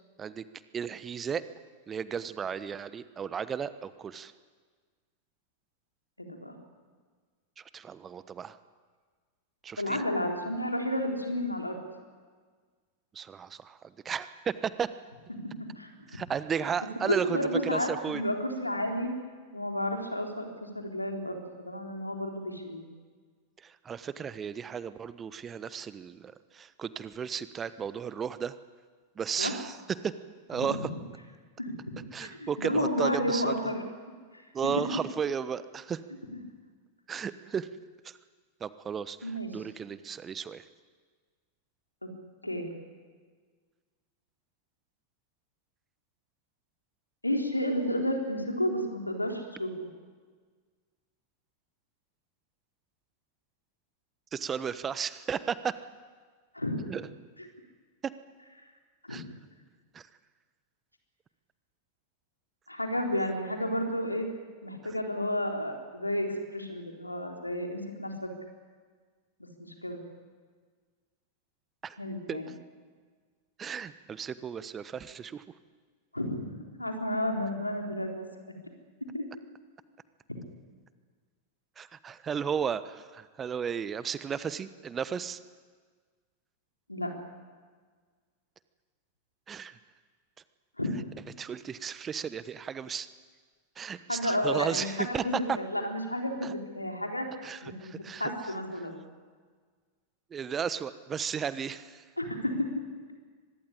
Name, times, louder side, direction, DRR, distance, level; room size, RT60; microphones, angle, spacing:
voice 1, 0.7-1.4 1.9-4.3 7.6-8.6 9.6-10.0 13.1-14.9 16.1-18.2 23.6-28.5 29.2-29.8 30.0-30.1 30.5-30.8 32.1-33.6 34.5-36.0 37.1-37.7 38.0-38.2 38.6-40.6 54.3-55.7 56.9-57.0 59.1-59.2 59.9-60.0 64.8-64.9 71.8-71.9 72.3-72.4 73.6-75.4 81.8-85.4 89.5-89.7 91.4-93.1 93.8-95.2 96.4-96.5 97.4-98.3 100.3-102.0, right 7 dB, 20° right, 15 dB, 1.1 m, -34 dB
voice 2, 6.2-6.6 9.8-11.8 15.3-15.9 17.0-19.1 19.5-22.9 29.4-29.5 30.6-30.8 31.6-31.7 32.2-33.8 34.6-34.8 36.3-36.4 39.2-39.6 42.0-42.1 42.4-42.7 47.2-49.7 56.5-56.8 59.1-59.2 62.7-64.3 64.6-68.3 69.6-70.0 72.0-72.4 76.1-76.5 76.8-78.6 79.1-79.3 80.3-80.4 86.9-87.1 90.8-90.9 94.1-97.3 97.6-97.9 98.2-99.0 102.2-102.7, left 1 dB, 85° left, 3 dB, 3.9 m, -31 dB
24.5 x 21.0 x 10.0 m, 1.5 s
figure-of-eight pair, 90°, 0 cm